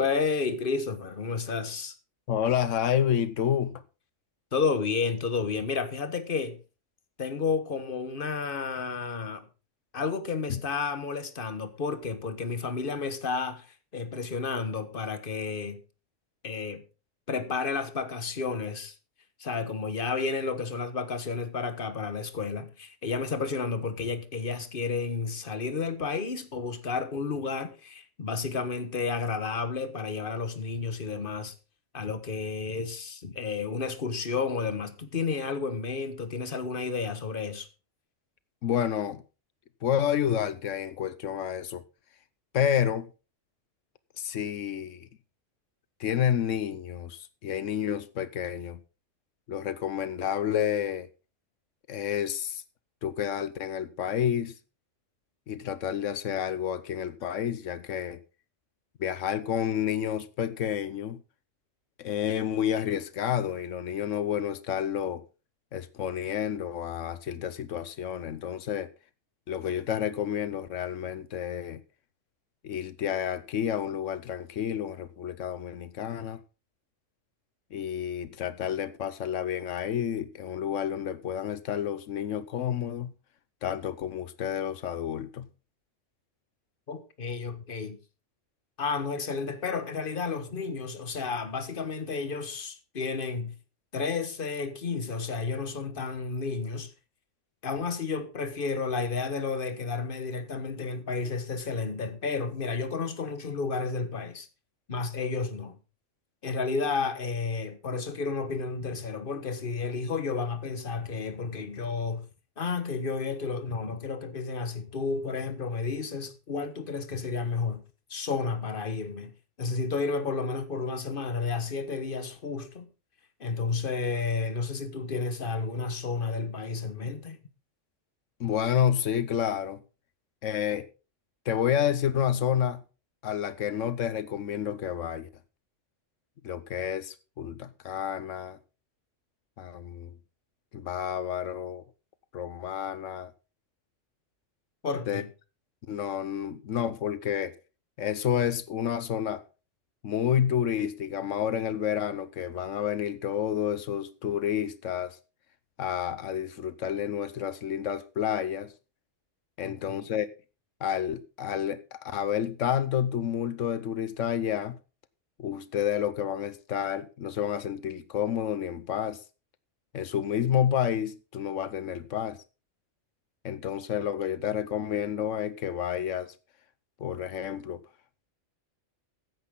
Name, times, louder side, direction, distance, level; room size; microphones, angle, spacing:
voice 1, 0.0-1.9 4.5-6.6 7.2-9.5 9.9-13.7 13.9-15.8 16.4-16.8 17.3-18.9 19.4-31.5 31.9-37.7 86.9-88.0 88.8-93.5 93.9-96.9 97.6-104.5 104.9-105.7 106.4-112.3 112.6-117.8 118.1-119.3 119.6-122.9 123.4-127.4 144.8-145.3 159.6-160.1, left 4 dB, 45° left, 1.5 m, -31 dB
voice 2, 2.3-3.8 10.5-10.6 38.6-39.2 39.8-41.8 42.5-43.1 44.2-45.1 46.0-48.8 49.5-51.1 51.9-52.6 53.0-54.6 55.5-58.2 59.0-61.2 62.0-65.2 65.7-68.9 69.5-71.8 72.6-76.4 77.7-83.1 83.6-85.5 128.4-129.8 130.4-130.9 131.5-132.8 133.2-135.3 136.4-138.6 139.6-140.1 140.7-141.8 142.3-143.3 145.1-145.2 145.9-147.5 148.0-149.4 150.0-155.2 155.8-158.7 159.6-160.3 160.8-164.8 165.4-169.2 169.9-172.4 173.4-176.3 177.0-177.8, left 9 dB, 90° left, 1.2 m, -29 dB
15.0 x 10.0 x 3.7 m
omnidirectional pair, 1.3 m